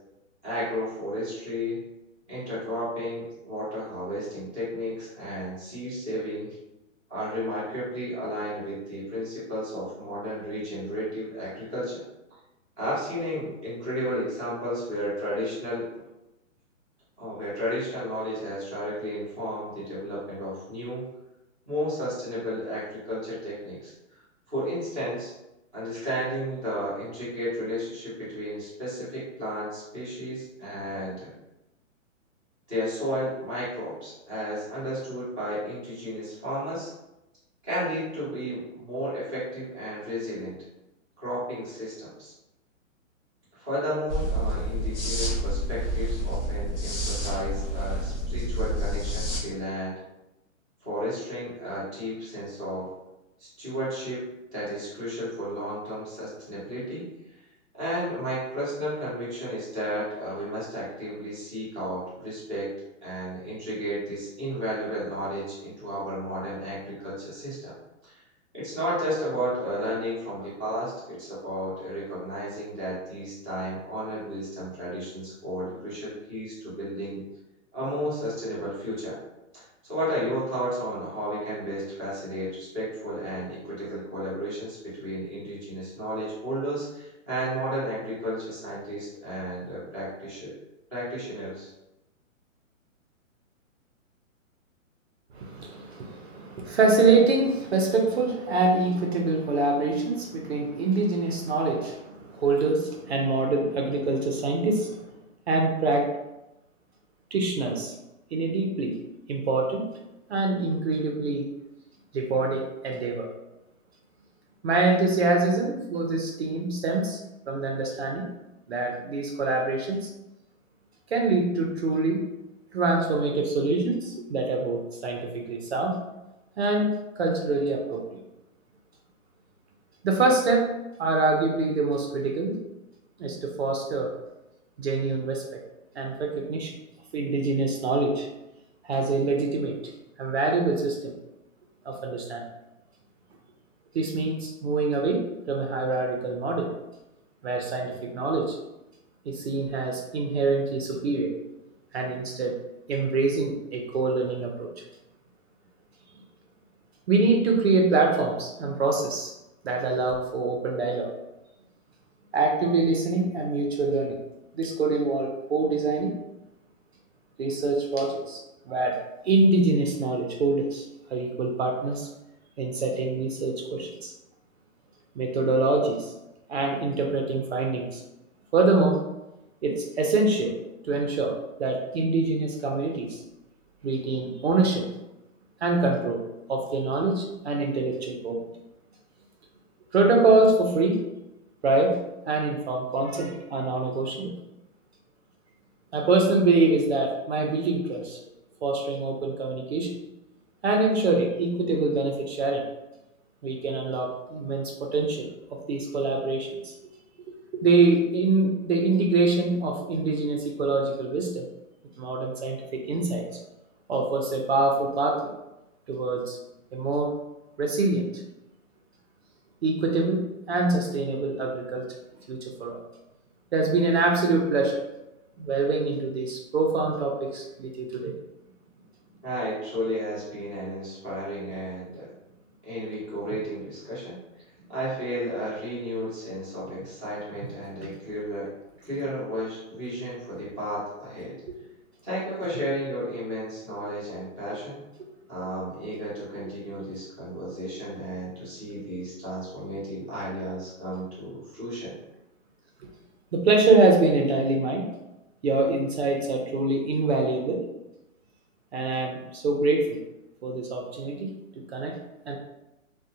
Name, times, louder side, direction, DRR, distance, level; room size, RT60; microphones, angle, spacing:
voice 1, 0.4-1.8 2.3-6.5 7.1-12.0 12.8-15.9 17.2-21.1 21.7-23.9 24.5-25.3 25.7-31.3 32.7-36.9 37.6-40.6 41.2-42.3 43.5-50.0 50.8-52.9 53.4-54.3 54.5-57.1 57.7-62.7 63.0-67.7 68.0-68.2 68.5-77.2 77.7-79.2 79.5-90.5 90.9-91.7 229.2-232.1 232.6-234.2 234.7-238.5 238.8-241.3 242.0-244.8 245.3-251.9, equal, 5° left, -20 dB, 0.5 m, -33 dB
sound 1, 44.1-49.4, equal, 55° left, 0.8 m, -28 dB
voice 2, 95.4-105.1 105.5-106.1 107.3-107.9 108.3-108.9 109.3-109.8 110.3-111.4 112.1-113.3 114.6-117.2 117.5-118.3 118.7-120.1 121.1-122.2 122.7-126.0 126.6-128.2 130.0-130.6 131.0-132.6 133.2-134.1 134.8-135.6 136.0-136.8 137.1-138.3 138.8-139.8 140.2-141.1 141.9-142.4 143.9-145.2 145.5-146.7 147.4-148.6 149.3-151.3 151.9-152.6 152.9-154.7 157.1-159.3 159.6-161.1 162.3-164.2 164.5-166.1 167.4-169.0 169.2-170.8 171.1-172.1 172.6-174.1 175.2-176.1 176.5-178.0 178.5-179.0 179.6-180.5 180.9-181.3 181.6-183.2 183.8-184.9 185.6-186.2 186.5-188.4 189.9-191.0 191.6-192.0 192.3-194.3 195.9-198.2 198.6-199.9 200.6-202.6 203.4-206.7 207.5-211.5 212.0-213.2 213.9-215.3 215.9-216.4 216.7-217.1 217.6-218.2 219.6-221.9 222.3-222.8 223.5-224.8 225.4-228.1 253.3-254.9 255.4-257.6 258.7-260.0 260.4-261.3 261.7-262.0 262.3-262.4, right 3 dB, 55° right, 1 dB, 0.4 m, -25 dB
2.6 x 2.1 x 2.5 m, 0.94 s
hypercardioid pair, 160°, 40 cm